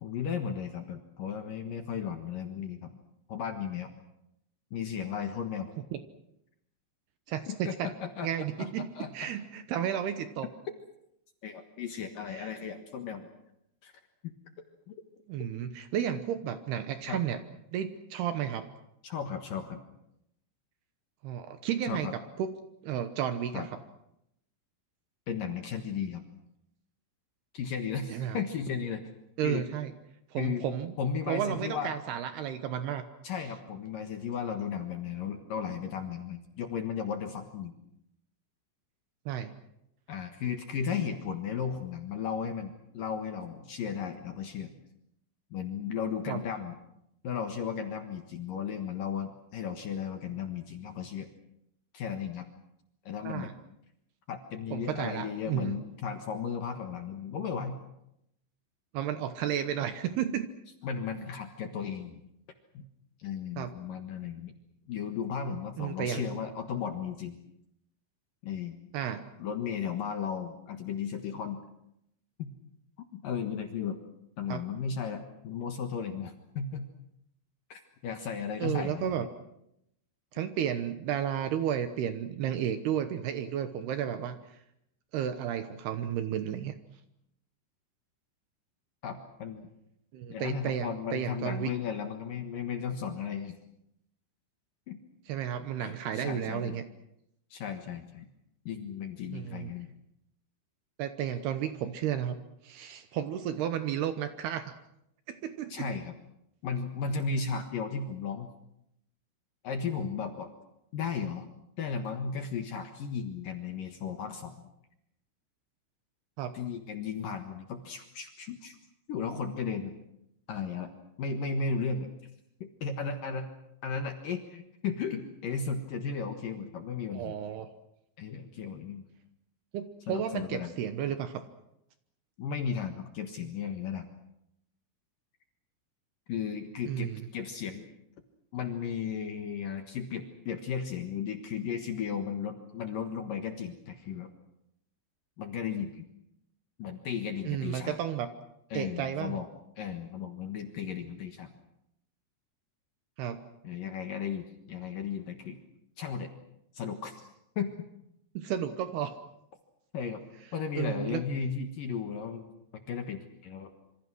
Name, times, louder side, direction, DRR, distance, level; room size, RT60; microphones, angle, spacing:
voice 1, 0.0-2.9 3.3-3.9 4.7-5.7 7.5-9.3 11.4-13.3 13.8-13.9 14.2-14.3 14.9-15.0 17.1-17.2 19.0-19.8 21.9-22.1 23.5-23.7 25.3-26.2 27.5-29.0 29.4-29.7 30.4-30.6 31.0-31.9 33.2-37.7 40.1-44.8 45.5-46.7 47.2-51.3 51.9-52.5 53.1-53.5 54.3-57.8 60.8-62.2 62.7-62.9 63.2-64.5 64.9-67.4 68.4-68.8 69.4-71.6 72.4-72.5 73.1-74.0 74.4-76.9 77.7-79.2 89.0-89.7 90.3-93.6 94.9-95.0 95.8-96.8 97.5-98.3 98.7-99.9 105.7-106.2 106.6-108.5 109.6-110.5 110.9-111.5 111.8-114.7 116.5-118.8 119.1-119.9 120.5-120.9 121.2-122.3 122.6-123.5 123.8-127.4 128.2-129.1 130.1-130.7 132.4-134.1 136.3-137.9 138.5-144.3 145.4-146.0 146.8-148.0 148.7-149.5 149.8-151.5 153.6-155.6 156.0-156.3 156.7-157.3 157.6-157.7 159.9-160.2 160.5-162.5 162.9-163.7, left 6 dB, 60° left, 6 dB, 2.5 m, -35 dB
voice 2, 7.3-7.9 8.2-8.9 9.1-10.5 12.3-12.5 15.3-17.4 17.7-18.7 21.2-22.1 22.4-22.5 22.8-23.7 28.1-28.4 29.4-29.9 30.3-30.9 31.3-33.0 39.3-39.5 46.3-46.4 53.2-53.5 54.7-55.7 58.9-60.5 63.6-63.7 65.8-66.2 68.9-69.3 74.5-74.6 78.6-79.3 80.3-84.6 85.1-86.7 90.1-91.7 95.3-96.8 99.3-99.7 101.0-102.4 102.6-104.8 105.3-105.9 116.4-116.5 127.1-127.7 129.7-131.4 136.9-137.2 147.5-148.3 148.7-149.4 153.2-153.4 158.3-159.1 160.8-161.2, right 9 dB, 70° right, 10 dB, 2.7 m, -32 dB
26.5 x 25.5 x 6.2 m, 0.79 s
omnidirectional pair, 5.6 m